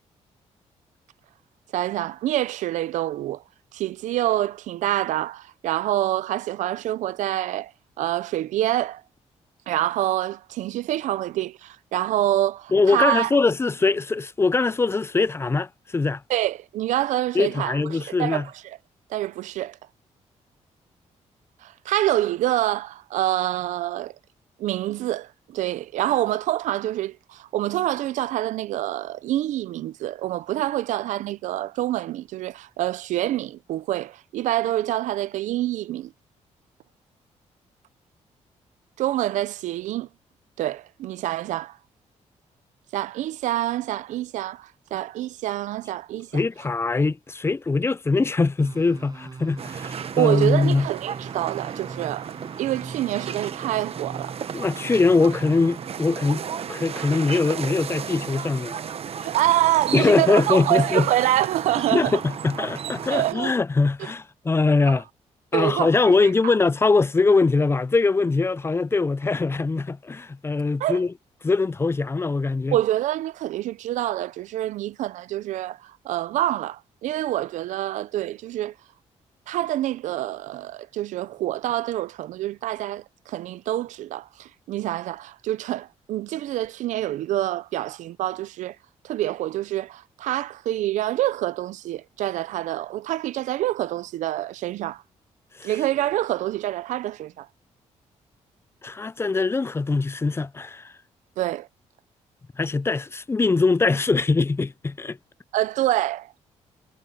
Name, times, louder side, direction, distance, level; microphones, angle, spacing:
voice 1, 1.7-3.4 3.7-7.7 8.0-9.0 9.7-13.3 16.3-18.8 19.1-19.8 21.6-24.1 24.6-36.1 39.0-40.1 40.6-41.8 42.9-46.3 50.2-54.4 59.2-62.2 63.1-63.5 64.9-65.0 65.5-65.9 66.4-66.5 70.8-71.0 72.7-78.7 79.5-88.8 89.0-95.0 95.6-97.5 101.4-101.7 105.5-106.4, right 14 dB, 85° right, 0.6 m, -26 dB
voice 2, 12.7-16.2 17.3-18.5 46.3-50.9 54.5-56.4 56.7-58.7 59.9-61.0 61.9-65.0 65.5-71.1 71.4-72.8 95.6-95.7 98.8-100.9 102.6-105.2, left 3 dB, 20° left, 0.5 m, -22 dB
sound 1, 48.6-56.2, right 4 dB, 35° right, 5.5 m, -41 dB
sound 2, 49.6-63.3, right 8 dB, 55° right, 1.1 m, -34 dB
cardioid pair, 90°, 12 cm